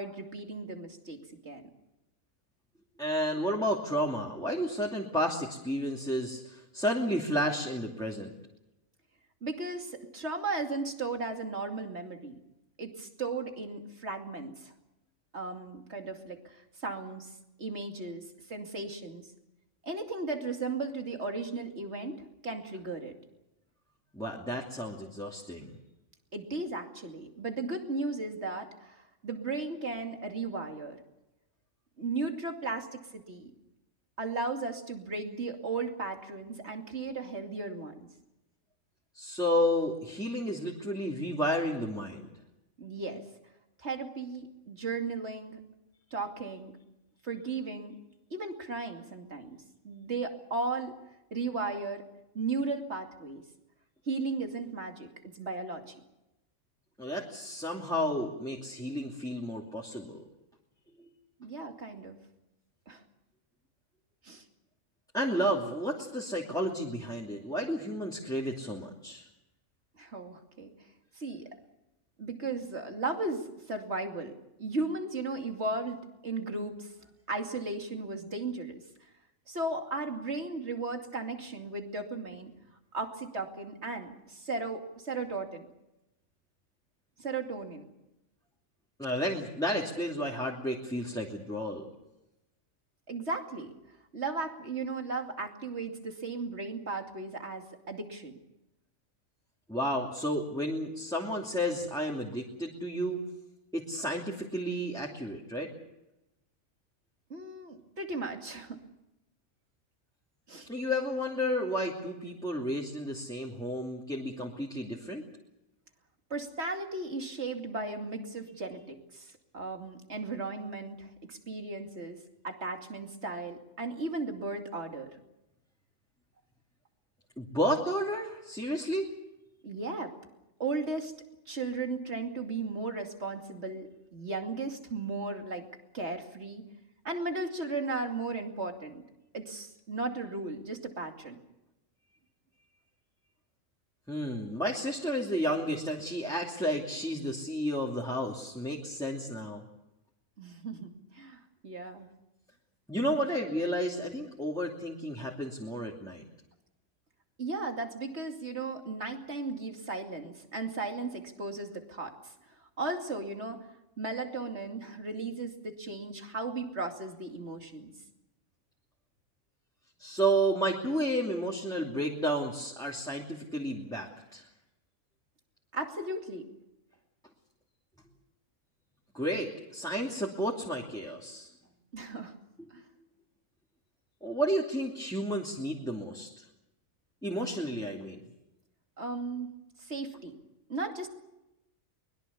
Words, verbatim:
repeating the mistakes again. And what about trauma? Why do certain past experiences suddenly flash in the present? Because trauma isn't stored as a normal memory, it's stored in fragments, um, kind of like sounds, images, sensations. Anything that resemble to the original event can trigger it. Wow, that sounds exhausting. It is actually, but the good news is that the brain can rewire. Neuroplasticity allows us to break the old patterns and create a healthier ones. So, healing is literally rewiring the mind. Yes, therapy, journaling, talking, forgiving, even crying sometimes, they all rewire neural pathways. Healing isn't magic, it's biology. Well, that somehow makes healing feel more possible. Yeah, kind of. And love, what's the psychology behind it? Why do humans crave it so much? Oh, okay. See, because uh, love is survival. Humans, you know, evolved in groups, isolation was dangerous. So our brain rewards connection with dopamine, oxytocin, and sero- serotonin. Serotonin. Now, that, that explains why heartbreak feels like withdrawal. Exactly. Love, act, you know, love activates the same brain pathways as addiction. Wow, so when someone says, I am addicted to you, it's scientifically accurate, right? Mm, pretty much. You ever wonder why two people raised in the same home can be completely different? Personality is shaped by a mix of genetics, um, environment, experiences, attachment style, and even the birth order. Birth order? Seriously? Yep. Oldest children tend to be more responsible, youngest more like carefree, and middle children are more important. It's not a rule, just a pattern. Hmm, my sister is the youngest and she acts like she's the C E O of the house. Makes sense now. Yeah. You know what I realized? I think overthinking happens more at night. Yeah, that's because, you know, nighttime gives silence and silence exposes the thoughts. Also, you know, melatonin releases the change how we process the emotions. So, my two a m emotional breakdowns are scientifically backed. Absolutely. Great. Science supports my chaos. What do you think humans need the most? Emotionally, I mean. Um, safety. Not just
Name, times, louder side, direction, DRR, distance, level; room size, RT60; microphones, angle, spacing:
voice 1, 0.0-1.6 9.4-12.4 12.8-14.7 15.3-17.3 17.6-19.3 19.8-23.1 26.3-31.0 32.0-33.5 34.2-38.1 42.8-43.2 43.8-45.6 46.1-46.7 47.2-48.0 48.3-49.6 49.8-50.9 51.3-52.0 52.3-53.4 54.1-55.1 55.3-56.0 61.4-62.2 62.9-63.0 64.2-64.4 70.0-70.7 71.2-71.5 72.2-78.8 79.5-82.5 82.9-85.7 87.2-87.8 93.1-93.7 94.1-98.4 107.3-108.8 110.5-110.7 116.3-122.2 122.4-125.1 129.6-130.1 130.6-131.1 131.5-135.6 135.9-136.6 137.0-139.0 139.3-141.4 150.4-152.1 157.4-162.3 162.8-163.6 164.0-167.9 175.7-176.5 181.9-182.3 182.7-182.8 189.0-189.5 189.8-190.4 190.7-191.1, right 3 dB, 55° right, 4 dB, 2.8 m, -36 dB
voice 2, 3.0-8.3 24.1-25.7 39.1-42.3 57.0-60.2 61.0-61.1 65.1-69.3 89.0-91.9 99.7-103.2 103.7-105.7 110.7-115.2 127.4-129.1 144.1-149.6 152.9-156.2 170.0-174.4 179.1-181.5 184.2-186.4 187.2-188.2, equal, 5° left, -2 dB, 2.7 m, -32 dB
23.5 x 21.5 x 7.0 m, 0.92 s
omnidirectional pair, 1.4 m